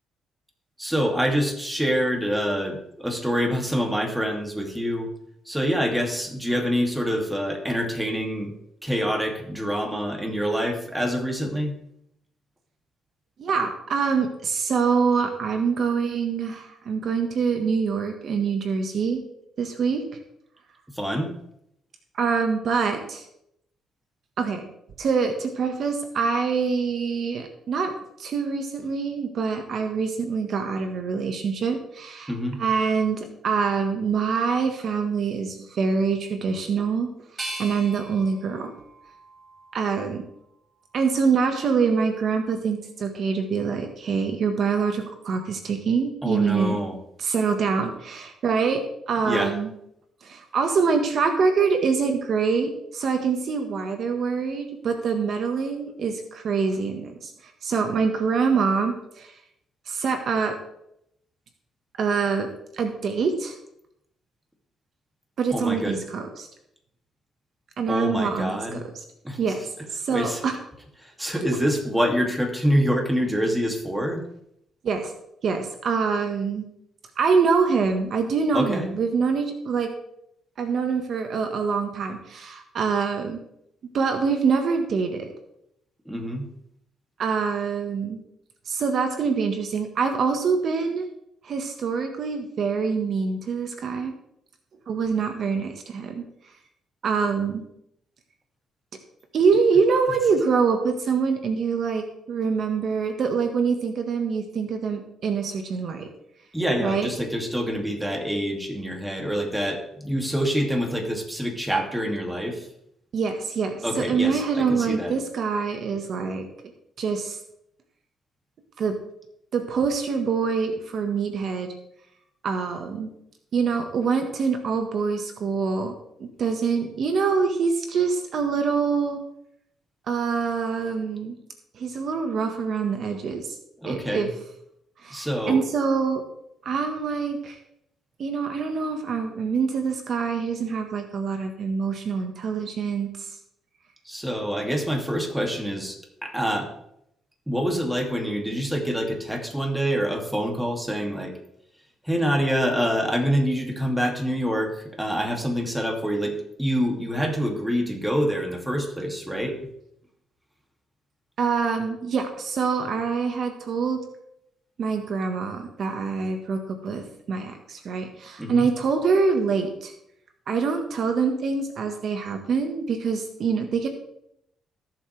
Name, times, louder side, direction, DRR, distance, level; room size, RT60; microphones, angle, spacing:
voice 1, 0.8-5.1 5.5-8.5 8.8-11.7 20.9-21.3 32.3-32.6 46.2-46.9 49.2-49.5 65.5-66.0 67.9-68.9 69.2-69.4 70.1-70.4 71.0-74.2 78.5-78.9 86.1-86.5 106.5-112.7 113.8-115.1 133.8-134.3 135.1-135.6 144.0-146.0 146.2-146.7 147.5-151.3 152.0-159.6 168.4-168.7, equal, 5° right, 2 dB, 2.5 m, -26 dB
voice 2, 13.4-19.2 19.6-20.1 22.1-23.2 24.4-24.6 25.0-27.9 28.2-32.3 32.6-37.1 37.6-38.7 39.7-40.2 40.9-46.8 47.2-49.7 50.2-59.3 59.9-60.6 62.0-62.5 62.7-63.5 65.4-66.5 67.8-69.0 69.4-70.6 71.4-71.6 74.8-75.1 75.4-76.7 77.2-79.9 80.6-83.4 83.9-85.3 87.2-88.2 88.7-91.1 91.4-94.1 94.9-96.2 97.0-97.6 99.3-106.1 106.8-107.1 113.1-116.5 117.0-117.4 118.8-118.9 119.5-121.7 122.4-123.1 123.5-125.9 126.2-129.2 130.1-131.4 131.7-133.6 133.8-134.3 135.0-136.2 136.6-137.6 138.2-143.3 161.4-164.0 164.8-169.9 170.5-173.9, right 5 dB, 60° right, 5 dB, 1.4 m, -25 dB
sound 1, 37.4-40.3 40.8-41.7, right 1 dB, 35° right, 3.2 m, -40 dB
18.0 x 7.4 x 3.4 m, 0.76 s
cardioid pair, 90°, 0 cm